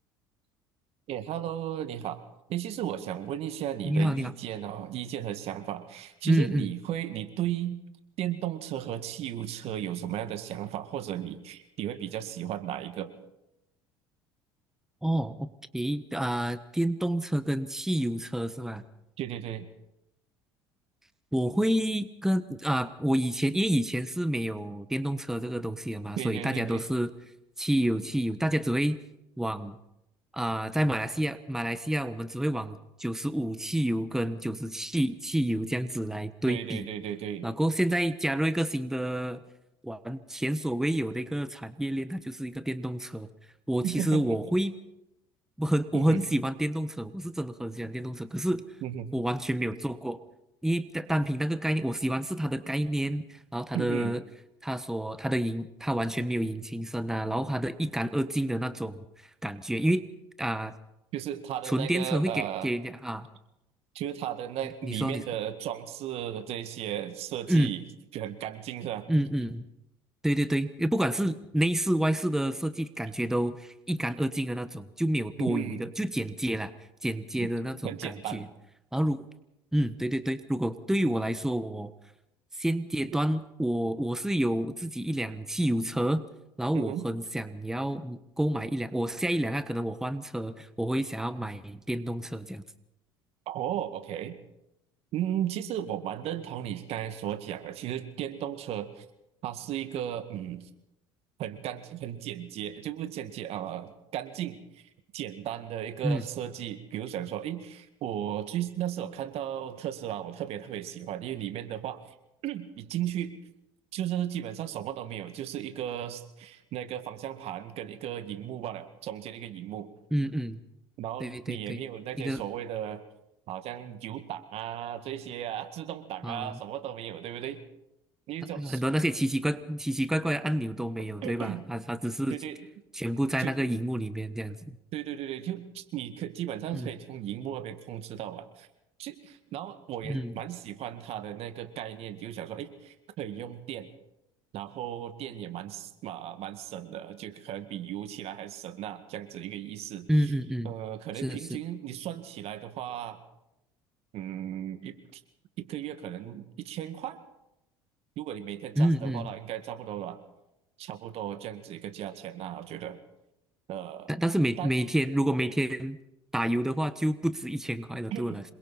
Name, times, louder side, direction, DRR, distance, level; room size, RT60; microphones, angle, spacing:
voice 1, 1.1-2.2 2.5-7.8 8.2-13.1 19.2-19.7 26.2-26.8 36.5-37.5 43.8-44.5 45.9-46.3 48.8-49.1 53.7-54.2 61.1-62.7 63.9-67.9 68.1-69.1 75.4-75.8 77.4-77.5 77.8-78.5 86.7-87.1 93.5-94.4 95.1-99.1 99.4-100.7 101.4-104.8 105.1-112.1 112.4-113.4 113.9-119.9 121.0-123.0 123.5-127.6 128.3-128.8 131.2-131.7 132.3-132.7 133.4-133.6 134.9-138.7 139.0-143.9 144.5-150.3 150.6-153.2 154.1-155.2 155.6-157.2 158.2-160.2 160.8-163.0 163.7-164.1 164.6-164.7 168.1-168.4, right 11 dB, 55° right, 9 dB, 2.0 m, -35 dB
voice 2, 3.8-4.3 6.2-6.7 15.0-15.5 15.7-18.8 21.3-27.1 27.6-29.0 29.4-29.8 30.3-36.9 37.4-39.4 39.8-43.3 43.7-44.7 45.6-48.6 49.1-50.2 50.6-54.2 54.6-59.1 59.4-60.0 60.4-60.7 61.6-63.3 64.8-65.2 67.5-67.7 69.1-69.7 70.2-76.7 77.0-78.4 78.9-79.2 79.7-81.9 82.5-86.2 86.6-92.6 106.0-106.2 120.1-120.6 121.2-121.8 122.2-122.4 126.2-126.6 128.6-132.4 132.9-134.8 136.7-136.9 140.0-140.3 150.1-150.7 151.2-151.4 158.8-159.3 164.1-166.0 166.3-168.4, right 1 dB, 5° right, 12 dB, 1.3 m, -29 dB
27.0 x 22.0 x 4.3 m, 0.87 s
hypercardioid pair, 65°, 12 cm